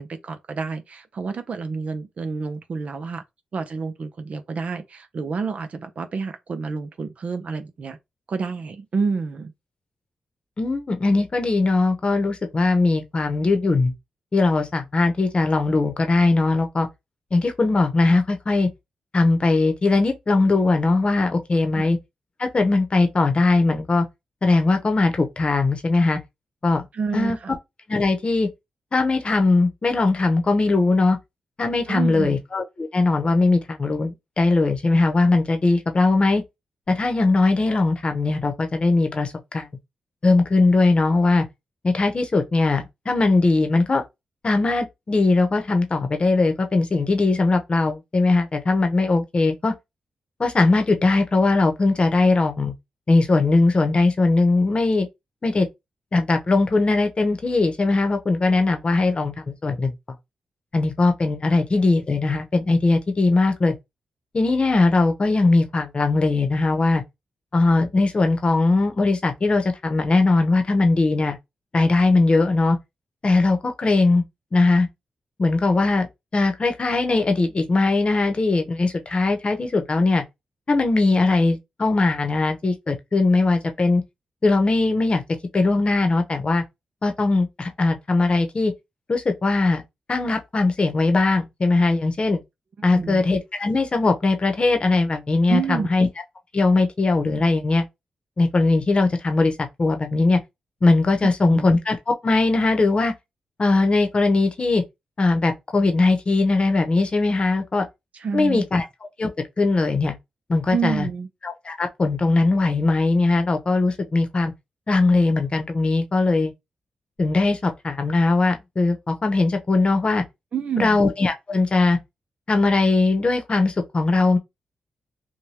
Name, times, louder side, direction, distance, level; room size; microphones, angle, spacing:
voice 1, 0.0-3.2 3.5-8.0 8.3-9.5 21.7-21.9 26.9-27.5 31.9-32.4 61.5-61.6 92.8-93.2 95.5-96.0 101.2-101.7 108.1-108.7 110.7-111.3 120.5-121.0, right 5 dB, 60° right, 0.5 m, -28 dB
voice 2, 10.6-13.9 14.3-16.9 17.3-18.7 19.1-22.0 22.4-24.1 24.4-26.2 26.6-26.8 27.1-27.4 27.9-28.5 28.9-31.2 31.6-36.4 36.9-39.7 40.2-41.4 41.8-44.0 44.4-49.7 50.4-52.7 53.1-55.1 55.4-55.7 56.1-59.9 60.7-63.7 64.3-67.0 67.5-71.4 71.7-72.8 73.2-74.2 74.5-74.9 75.4-76.1 76.3-80.2 80.7-84.0 84.4-85.2 85.5-86.6 87.0-88.7 89.1-89.8 90.1-92.4 92.8-96.1 96.5-97.8 98.4-100.4 100.8-103.1 103.6-104.8 105.2-107.8 108.3-108.8 109.2-109.3 109.6-110.2 110.5-111.1 111.4-114.5 114.9-116.5 117.2-120.2 120.8-122.0 122.5-124.4, left 3 dB, 40° left, 0.8 m, -20 dB
2.7 x 2.2 x 3.2 m
cardioid pair, 55°, 3 cm